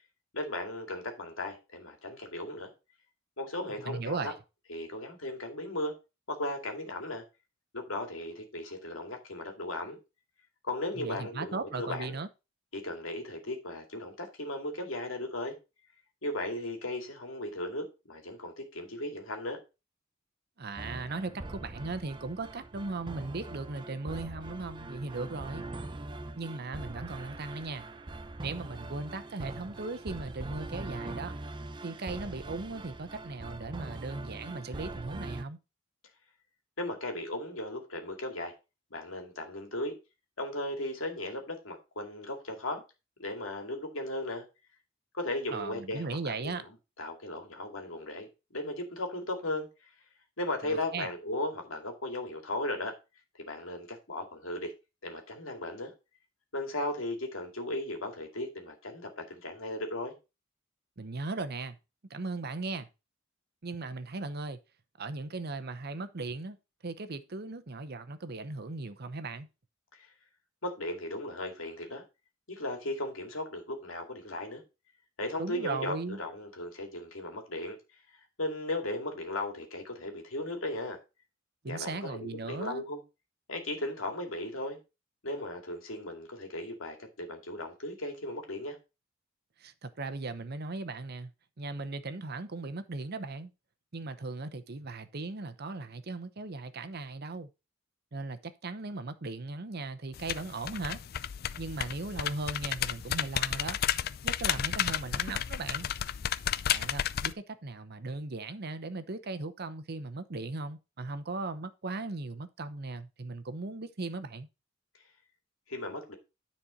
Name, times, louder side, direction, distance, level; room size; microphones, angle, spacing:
voice 1, 0.3-2.7 3.4-4.3 4.7-5.9 6.3-7.2 7.7-10.0 10.6-12.1 12.7-15.6 16.2-19.6 36.8-38.5 38.9-39.9 40.4-42.8 43.2-44.4 45.1-46.6 47.0-49.7 50.4-52.9 53.4-54.7 55.0-55.9 56.5-60.1 69.9-70.1 70.6-72.0 72.5-74.6 75.2-77.8 78.4-81.0 81.7-83.0 83.5-84.8 85.2-88.8 115.7-116.1, left 1 dB, 80° left, 2.3 m, -36 dB
voice 2, 3.9-4.3 11.0-12.3 20.6-25.7 26.4-27.8 28.4-31.4 31.8-35.6 45.5-46.6 50.6-51.1 61.0-61.8 62.1-62.9 63.6-64.6 65.0-66.6 66.8-69.5 75.4-76.2 81.6-82.8 89.6-91.3 91.6-93.5 93.9-97.5 98.1-101.0 101.6-103.8 104.2-105.9 106.7-114.5, right 3 dB, 50° right, 0.8 m, -38 dB
sound 1, 20.8-35.4, right 2 dB, 25° right, 0.6 m, -42 dB
sound 2, 100.1-107.3, left 10 dB, 50° left, 0.4 m, -32 dB
9.9 x 4.4 x 5.1 m
head